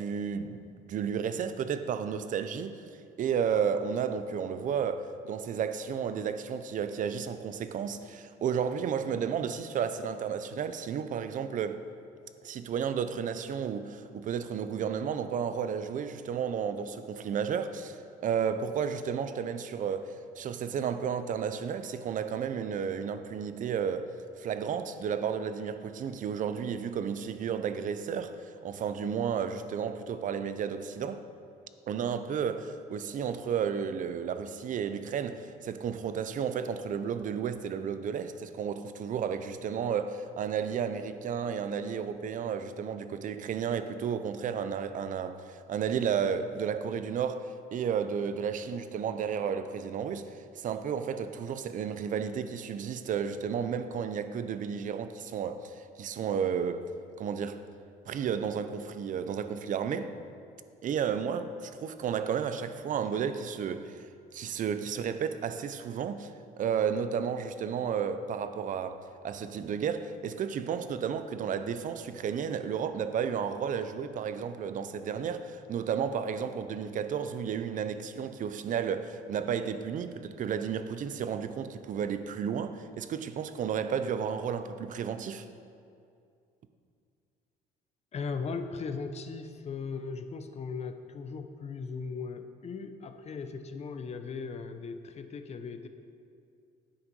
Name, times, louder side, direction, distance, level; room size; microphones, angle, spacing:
voice 1, 0.0-2.8 3.2-11.8 12.4-31.2 31.9-56.9 57.2-57.6 58.1-60.1 60.8-64.1 64.3-66.3 66.6-85.5, right 7 dB, 50° right, 0.7 m, -32 dB
voice 2, 88.1-95.9, left 5 dB, 40° left, 0.8 m, -38 dB
10.0 x 7.9 x 5.4 m
cardioid pair, 110°, 17 cm